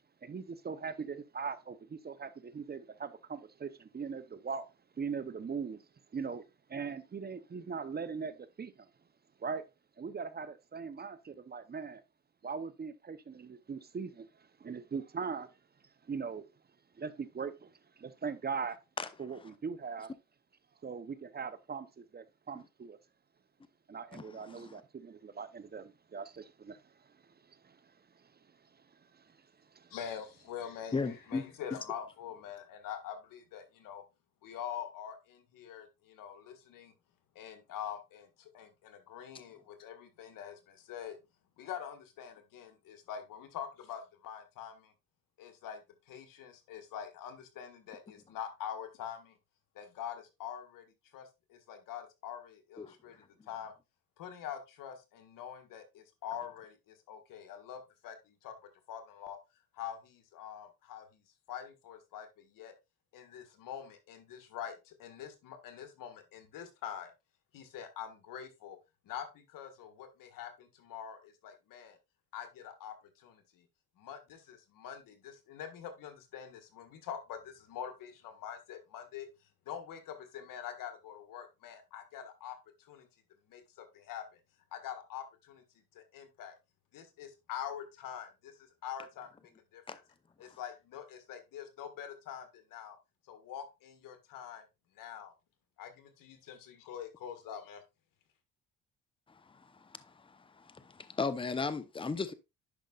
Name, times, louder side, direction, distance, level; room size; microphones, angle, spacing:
voice 1, 0.2-4.7 5.0-5.8 6.1-6.4 6.7-8.9 9.4-9.6 10.0-12.0 12.4-15.5 16.1-16.4 17.0-18.8 19.2-20.1 20.8-23.0 23.9-27.1 27.5-28.3 29.1-29.4 29.7-29.9, right 5 dB, 30° right, 0.7 m, -40 dB
voice 2, 29.9-34.0 34.4-36.9 37.3-41.2 41.6-44.9 45.4-45.8 46.1-49.4 49.7-53.7 54.2-58.5 58.9-59.4 59.7-61.2 61.5-62.7 63.1-67.1 67.5-68.8 69.0-72.0 72.3-73.7 74.0-79.3 79.6-83.1 83.5-84.4 84.7-85.6 85.9-86.6 86.9-88.5 88.8-90.0 90.4-93.0 93.3-94.6 94.9-95.3 95.8-97.8, left 9 dB, 80° left, 1.5 m, -45 dB
voice 3, 30.9-31.4 52.8-52.9 89.9-90.0 100.7-102.3, left 4 dB, 15° left, 0.7 m, -34 dB
10.5 x 5.2 x 2.4 m
cardioid pair, 85°, 32 cm